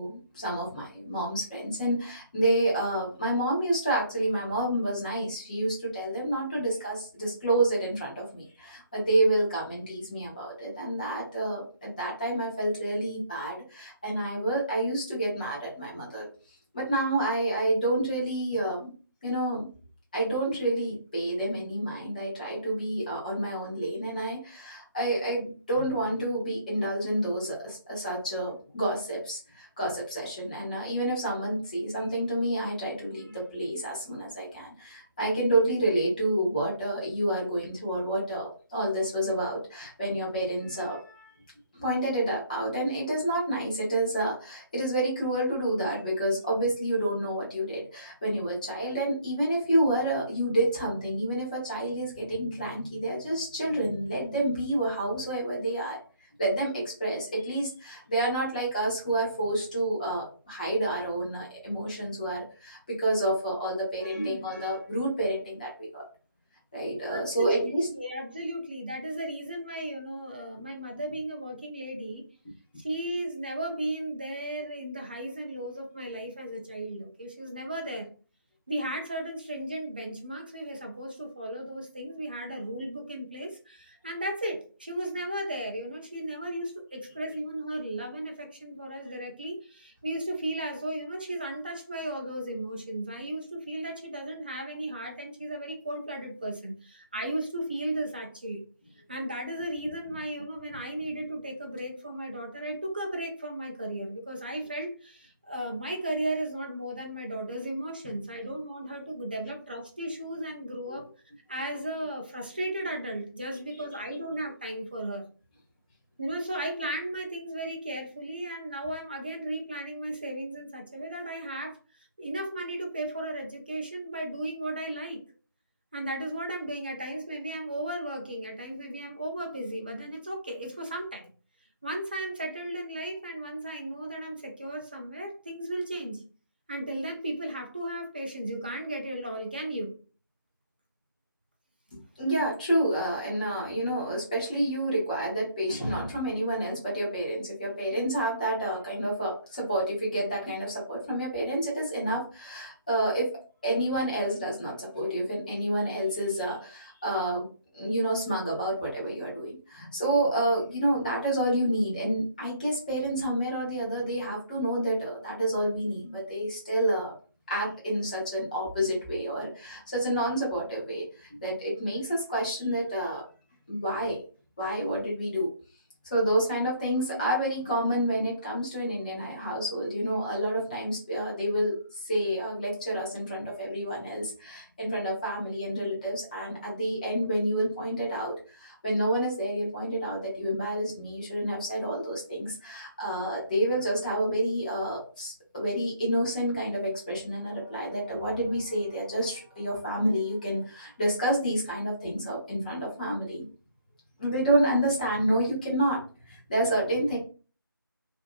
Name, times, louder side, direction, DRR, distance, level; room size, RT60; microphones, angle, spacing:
voice 1, 0.0-16.3 16.7-18.9 19.2-19.7 20.1-41.3 41.7-56.0 56.4-66.0 66.7-67.8 141.9-153.3 153.6-157.5 157.7-167.1 167.5-173.2 173.7-174.2 174.6-175.5 176.1-203.4 204.2-207.2, right 1 dB, 20° left, -4 dB, 1.0 m, -29 dB
voice 2, 67.1-72.2 72.8-78.1 78.7-98.7 99.1-111.1 111.5-115.3 116.2-121.8 122.2-125.2 125.9-131.3 131.8-136.2 136.7-139.9, right 1 dB, 25° right, 3 dB, 0.4 m, -35 dB
2.7 x 2.4 x 2.3 m, 0.37 s
figure-of-eight pair, 165°, 12 cm